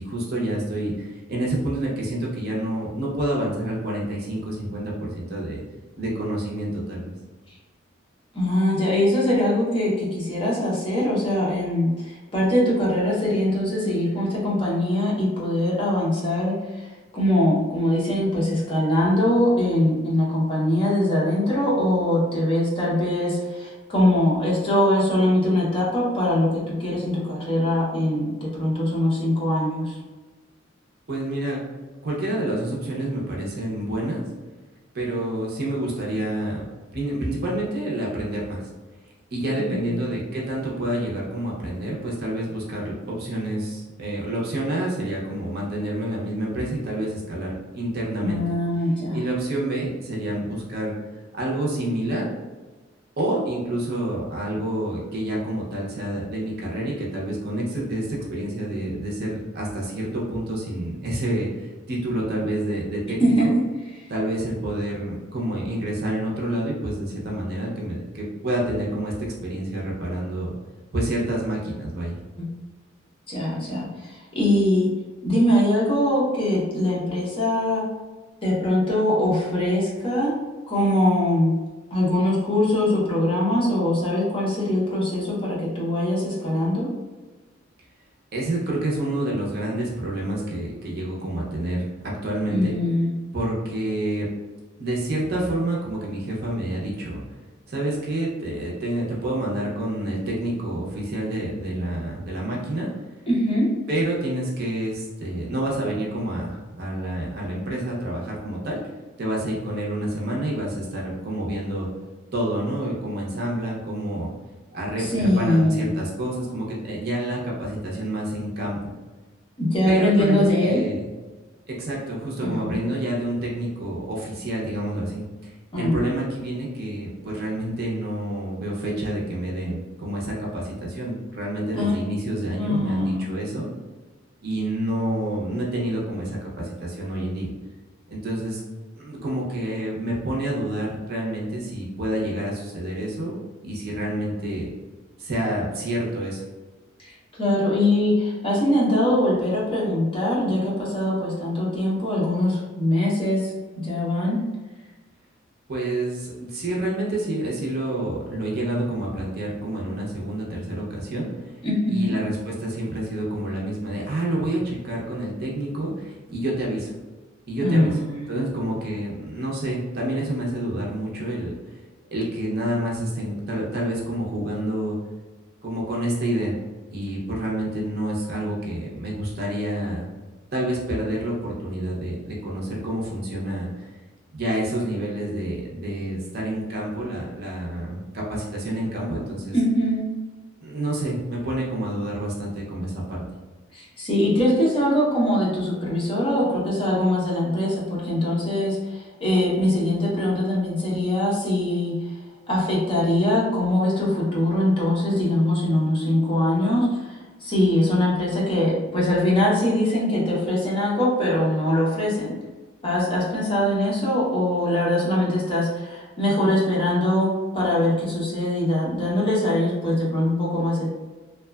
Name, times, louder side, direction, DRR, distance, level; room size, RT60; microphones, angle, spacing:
voice 1, 0.0-5.6 6.0-7.1 31.1-31.6 32.0-34.2 34.9-36.6 36.9-38.6 39.3-48.4 49.1-51.0 51.3-52.3 53.2-63.5 64.1-69.1 69.4-70.5 70.9-72.2 88.3-92.7 93.3-94.3 94.8-97.2 97.7-102.9 103.9-108.8 109.2-111.9 112.3-114.3 114.7-118.9 119.9-121.0 121.7-133.7 134.4-137.5 138.1-138.6 138.9-144.7 145.2-146.4 155.7-161.3 161.9-166.9 167.5-168.0 168.3-171.8 172.1-174.9 175.6-176.6 176.9-180.1 180.5-183.7 184.3-189.5 190.6-193.2, right 1 dB, 50° right, -3 dB, 0.6 m, -28 dB
voice 2, 8.3-16.5 17.1-29.9 39.5-40.0 48.2-49.2 63.2-63.5 72.4-72.5 73.3-74.9 75.2-77.8 78.4-80.3 80.7-81.5 81.9-86.9 92.5-93.1 103.3-103.7 115.0-115.9 119.6-120.8 122.4-122.8 125.7-126.0 131.7-132.0 132.5-133.2 147.0-154.4 161.6-162.1 167.6-168.1 189.5-190.0 193.7-202.1 202.5-212.3 212.8-220.9, left 1 dB, 25° left, -5 dB, 0.7 m, -22 dB
2.8 x 2.2 x 2.2 m, 1.2 s
head